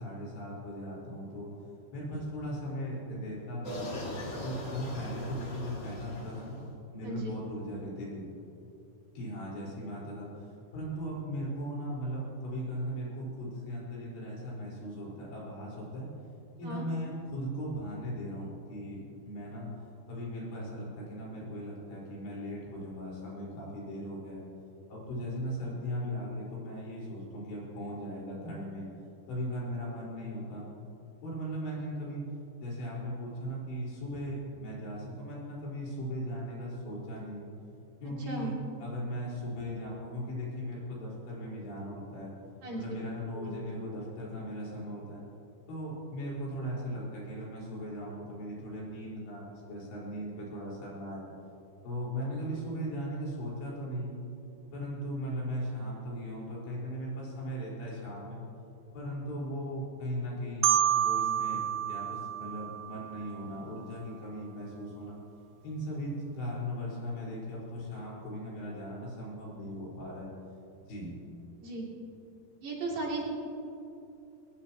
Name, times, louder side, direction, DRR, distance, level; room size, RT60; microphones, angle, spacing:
voice 1, 0.0-1.5 1.9-4.0 4.4-6.6 6.9-8.3 9.2-10.3 10.7-16.1 16.6-19.7 20.1-24.4 24.9-28.9 29.3-30.7 31.2-32.2 32.6-37.5 38.0-38.5 38.8-42.3 42.8-45.2 45.7-51.3 51.8-54.2 54.7-58.4 58.9-60.7 61.0-61.6 61.9-65.2 65.6-70.3 70.9-71.2, equal, 75° left, -5 dB, 7.0 m, -38 dB
sound 1, 3.6-6.7, left 1 dB, 35° left, 2.1 m, -40 dB
Marimba xylophone, 60.6-63.5, right 10 dB, 90° right, 3.0 m, -29 dB
voice 2, 72.6-73.2, right 2 dB, 55° right, -5 dB, 4.7 m, -36 dB
20.5 x 20.5 x 3.0 m, 2.9 s
omnidirectional pair, 5.2 m